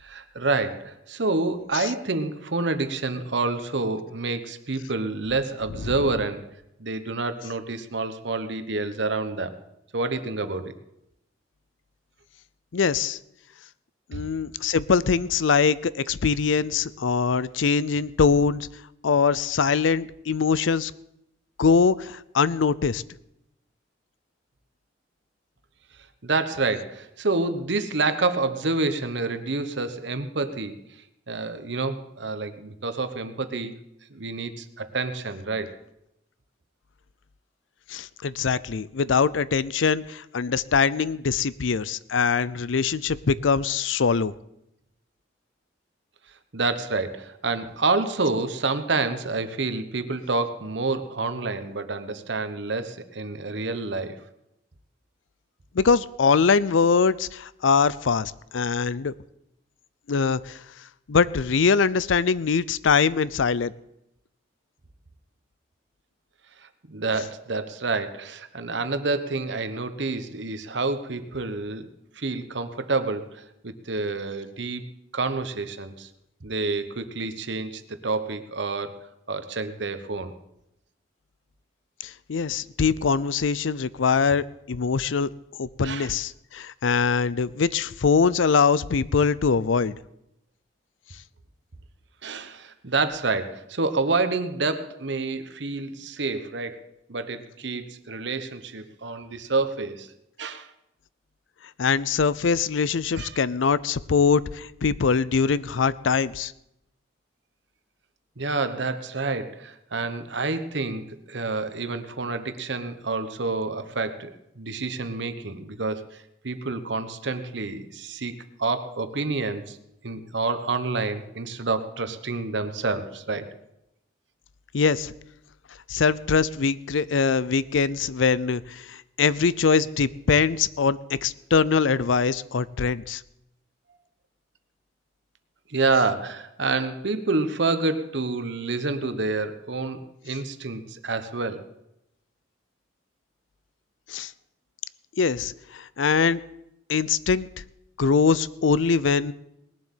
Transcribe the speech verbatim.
Right. So I think phone addiction also makes people less observant. They do not notice small, small details around them. So what do you think about it? Yes, mm, simple things like experience or change in tones or silent emotions go unnoticed. That's right. So this lack of observation reduces empathy. Uh, you know, uh, like because of empathy, we need attention, right? Exactly. Without attention, understanding disappears and relationship becomes shallow. That's right. And also, sometimes I feel people talk more online but understand less in real life. Because online words are fast and uh, but real understanding needs time and silence. That's that's right. And another thing I noticed is how people feel comfortable with uh, deep conversations. They quickly change the topic or or check their phone. Yes, deep conversations require emotional openness and which phones allows people to avoid. That's right. So avoiding depth may feel safe, right? But it keeps relationship on the surface. And surface relationships cannot support people during hard times. Yeah, that's right. And I think uh, even phone addiction also affect decision making because people constantly seek op- opinions in on, online instead of trusting themselves, right? Yes, self-trust weak, uh, weakens when every choice depends on external advice or trends. Yeah, and people forget to listen to their own instincts as well. Yes, and instinct grows only when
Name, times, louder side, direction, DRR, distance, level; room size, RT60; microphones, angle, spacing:
voice 1, 0.0-6.5 6.8-9.5 9.9-10.7 14.1-14.3 26.2-30.8 31.3-33.8 34.1-35.7 46.5-54.2 66.6-71.9 72.2-74.8 75.1-76.1 76.4-80.3 85.8-86.1 92.2-100.1 100.4-100.7 103.2-103.4 108.4-116.2 116.4-119.8 120.0-123.5 135.7-141.6, right 3 dB, 65° right, 10 dB, 1.1 m, -28 dB
voice 2, 12.7-13.2 14.1-18.7 19.0-20.9 21.6-23.0 37.9-44.3 55.7-59.1 60.1-60.6 61.1-63.7 82.0-85.3 85.6-89.9 101.8-106.5 124.7-125.1 125.9-133.2 144.1-144.3 145.2-146.4 146.9-147.5 148.0-149.3, left 5 dB, 80° left, 19 dB, 0.5 m, -22 dB
20.0 x 7.6 x 7.3 m, 0.83 s
head